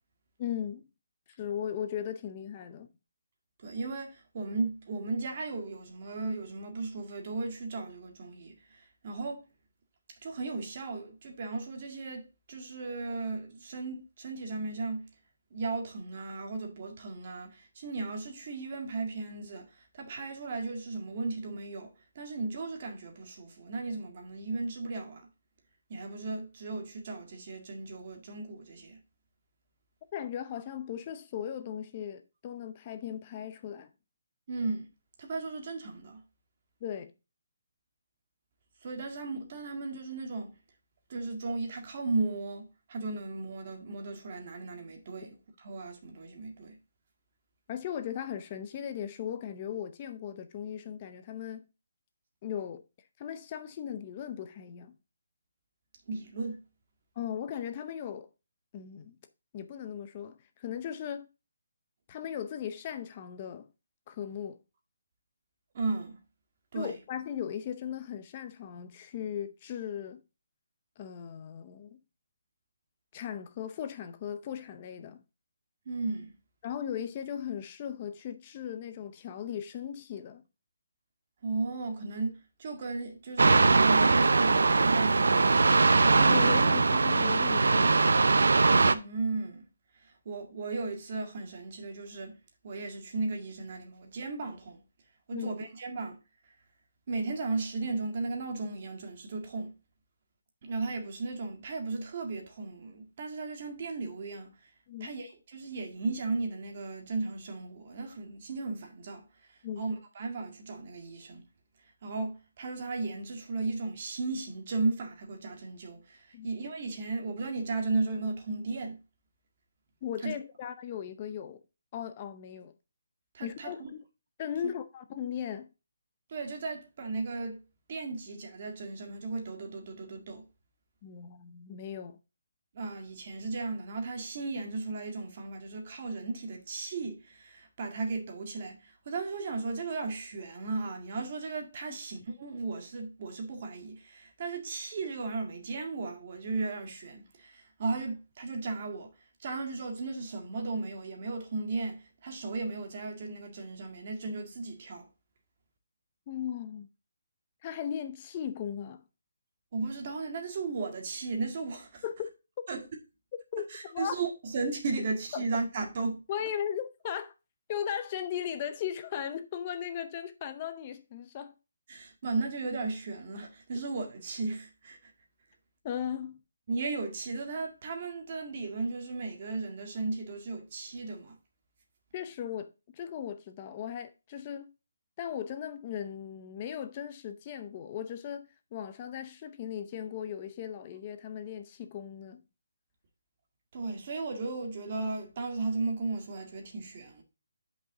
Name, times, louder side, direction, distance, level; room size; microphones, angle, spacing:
voice 1, 0.4-0.8 1.4-2.9 30.1-33.9 36.8-37.1 47.7-51.6 52.4-52.8 53.2-54.9 57.2-58.3 58.7-59.2 59.5-61.3 62.1-63.7 64.1-64.6 66.7-70.2 71.0-72.0 73.1-75.2 76.6-80.4 86.2-88.2 95.3-95.5 104.9-105.2 109.6-109.8 116.3-116.6 120.0-121.6 121.9-122.7 123.4-123.8 124.4-125.7 131.0-132.2 156.3-156.9 157.6-159.0 162.0-162.3 163.5-163.6 163.9-164.2 165.3-165.4 166.3-167.3 167.7-171.5 175.8-176.4 182.1-182.7 182.9-184.7 185.2-192.4, left 9 dB, 20° left, 0.6 m, -37 dB
voice 2, 3.6-9.4 10.2-15.1 15.5-25.3 25.9-29.0 34.5-34.9 35.2-36.2 38.8-40.5 41.1-46.8 56.1-56.6 65.7-66.2 66.7-67.0 75.9-76.4 81.4-86.4 88.9-89.7 89.9-92.4 92.6-94.8 95.3-96.2 96.4-96.5 97.1-99.7 100.6-104.7 105.0-111.5 112.0-119.0 120.2-120.3 123.3-123.9 126.3-127.6 127.9-130.5 132.7-155.1 159.7-162.0 162.7-162.8 163.7-166.2 171.9-175.1 176.7-181.4 193.7-197.2, right 3 dB, 30° right, 1.8 m, -35 dB
Stormy Wind, 83.4-88.9, right 3 dB, 85° right, 0.7 m, -22 dB
8.4 x 5.5 x 3.8 m
hypercardioid pair, 175°, 0 cm